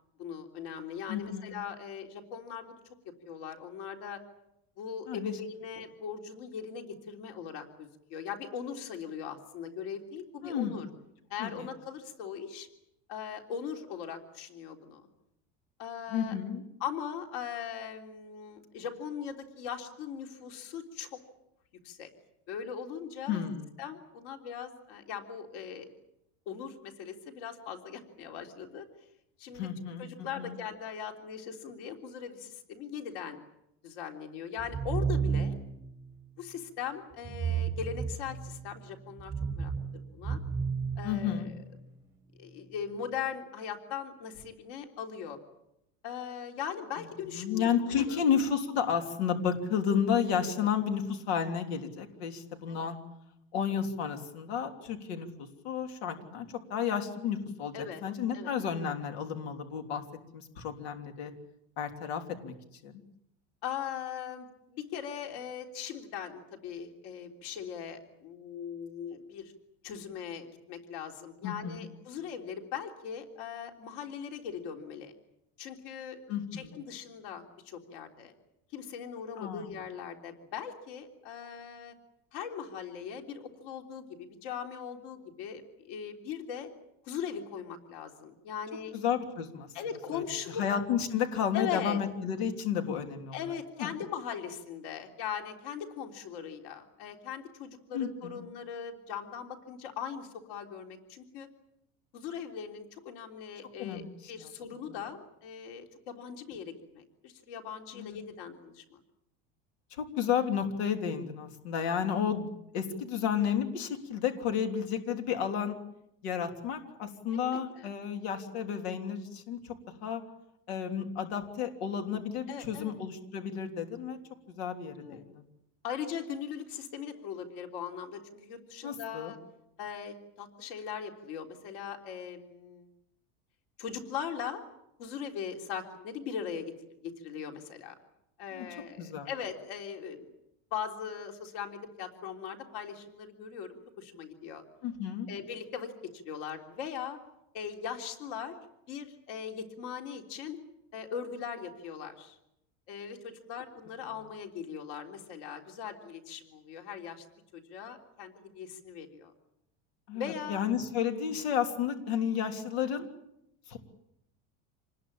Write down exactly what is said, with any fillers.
Bunu önemli. Hı Yani, hı. mesela, eee, Japonlar bunu çok yapıyorlar. Onlarda bu Ha, ne şekilde? ebeveyne borcunu yerine getirme olarak gözüküyor. Ya, bir onur sayılıyor aslında, görev değil, bu bir onur. Hımm, çok Eğer ona ilginç. kalırsa o iş, eee, onur olarak düşünüyor bunu. Hı Eee, hı. ama, emm, Japonya'daki yaşlı nüfusu çok yüksek. Böyle olunca Hımm. sistem buna biraz, eee, ya, bu, eee, onur meselesi biraz fazla gelmeye başladı. Hı Şimdi ç hı, hı çocuklar da hı. kendi hayatını yaşasın diye huzurevi sistemi yeniden düzenleniyor. Yani, orada bile bu sistem, eee, geleneksel sistem, Japonlar çok meraklıdır buna, Hı hı. eee, eee, modern hayattan nasibini alıyor. Eee, yani, Hı belki hı. dönüşüm Yani, Türkiye nüfusu da aslında bakıldığında yaşlanan bir nüfus hâline gelecek ve, işte, Evet. bundan on yıl sonrasında Türkiye nüfusu şu ankinden çok daha yaşlı bir nüfus olacak. Evet, Sence ne evet. tarz önlemler alınmalı bu bahsettiğimiz problemleri bertaraf etmek için? Aaa, bir kere, eee, şimdiden tabii, eee, bir şeye, ımm, bir çözüme gitmek lazım. Hı hı. Yani, huzurevleri belki, eee, mahallelere geri dönmeli. Çünkü Hı hı. şehrin dışında birçok yerde, kimsenin uğramadığı A! yerlerde belki, eee, her mahalleye bir okul olduğu gibi, bir cami olduğu gibi, eee, bir de huzurevi koymak lazım. Çok Yani güzel bir çözüm aslında Evet, söylediğin. komşuluk Hayatın içinde kalmaya devam Evet. etmeleri için de bu önemli olacak, Evet, değil mi? kendi mahallesinde, yani, kendi komşularıyla, eee, kendi Hı çocukları, hı. torunları camdan bakınca aynı sokağı görmek. Çünkü huzurevlerinin çok önemli, Çok eee, önemli bir bir şey sorunu aslında. da, eee, çok yabancı bir yere gitmek. Bir sürü yabancıyla Evet. yeniden tanışmak. Çok güzel bir noktaya değindin aslında. Yani, o eski düzenlerini bir şekilde koruyabilecekleri bir alan yaratmak aslında, Elbette. eee, yaşlı ebeveynler için çok daha, emm, adapte olunabilir bir Evet, çözüm evet. oluşturabilir dedin ve çok güzel bir yere Evet. değindin. Ayrıca gönüllülük sistemi de kurulabilir bu anlamda. Çünkü yurt dışında, Nasıl? eee, tatlı şeyler yapılıyor. Mesela, emm, çocuklarla huzurevi sakinleri bir araya getir getiriliyor mesela. A, çok Eee, güzel. evet, eee, bazı sosyal medya platformlarda paylaşımları görüyorum, çok hoşuma gidiyor. Hı hı. Eee, birlikte vakit geçiriyorlar veya, eee, yaşlılar bir, eee, yetimhane için, eee, örgüler yapıyorlar, eee, ve Çok çocuklar bunları güzel. almaya geliyorlar mesela. Güzel bir iletişim oluyor. Her yaşlı bir çocuğa kendi hediyesini veriyor. Evet, Veya yani, söylediğin şey aslında, hani, yaşlıların so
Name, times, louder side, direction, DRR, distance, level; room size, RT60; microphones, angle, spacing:
voice 1, 0.2-4.2 4.8-10.9 11.3-12.7 13.1-15.0 15.8-16.4 16.8-21.2 21.8-22.1 22.5-23.4 23.8-25.9 26.4-28.9 29.4-29.7 30.0-33.4 33.8-35.6 36.4-40.4 41.0-41.6 42.4-45.4 46.0-48.2 50.6-50.7 52.7-52.9 57.7-58.0 58.3-58.5 63.6-69.5 69.8-75.1 75.6-76.2 76.5-78.3 78.7-81.9 82.3-86.7 87.0-88.9 89.7-90.7 91.5-92.0 93.3-101.5 102.1-109.0 117.3-117.9 122.5-123.0 125.0-125.2 125.8-129.4 129.8-132.9 133.8-134.6 135.0-136.7 137.0-137.9 138.4-140.3 140.7-144.6 145.3-147.2 147.5-148.6 148.9-150.6 150.9-152.4 152.9-157.2 157.5-159.3 160.1-160.6, left 7 dB, 65° left, 4 dB, 3.5 m, -40 dB
voice 2, 1.1-1.5 5.1-5.3 10.4-10.9 11.4-11.7 16.1-16.6 23.3-23.7 29.5-30.1 30.4-30.5 41.0-41.5 47.3-53.0 53.5-55.3 55.6-57.7 58.0-60.0 60.3-61.3 61.8-62.5 62.8-62.9 71.4-71.9 76.3-76.7 79.4-79.7 88.9-89.7 90.1-90.2 90.6-93.4 93.8-93.9 97.9-98.4 103.8-104.5 108.0-108.2 110.0-115.8 116.2-119.7 120.0-120.2 120.7-124.2 124.5-125.4 128.8-129.3 138.5-138.7 139.0-139.3 144.8-145.3 160.1-163.1 163.7-163.8, left 8 dB, 90° left, 5 dB, 3.4 m, -32 dB
sound 1, 34.6-35.9 37.2-38.7 39.2-41.7, right 6 dB, 10° right, 1.0 m, -32 dB
27.5 x 20.5 x 8.7 m, 0.82 s
cardioid pair, 180°, 31 cm